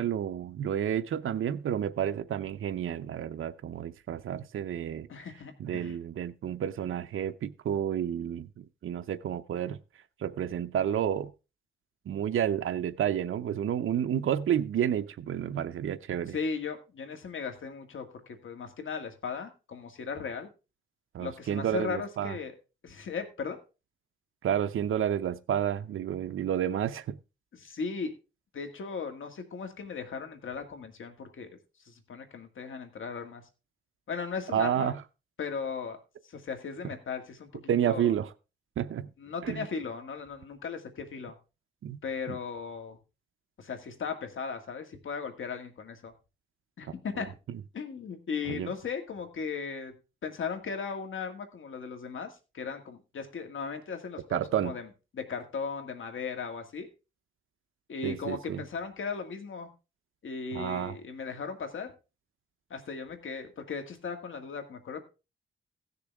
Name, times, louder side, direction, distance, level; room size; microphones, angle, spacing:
voice 1, 0.0-5.1 5.6-9.8 10.2-11.3 12.1-16.4 21.1-22.3 24.4-27.2 34.5-35.0 36.8-36.9 37.7-38.3 38.8-39.1 39.4-39.7 41.8-42.0 42.3-42.4 48.5-48.7 54.3-54.7 58.0-58.6 60.5-61.0, right 9 dB, 85° right, 0.6 m, -30 dB
voice 2, 5.1-6.0 16.3-20.5 21.2-22.5 22.8-23.6 27.5-28.2 28.5-31.5 31.9-33.4 34.1-35.0 35.4-36.0 36.3-38.1 39.2-41.3 42.0-43.0 43.6-46.1 46.8-47.3 47.7-49.9 50.2-56.9 57.9-59.7 60.2-61.9 62.7-65.0, left 5 dB, 75° left, 2.0 m, -37 dB
16.0 x 6.8 x 3.5 m
wide cardioid pair, 100°, 20 cm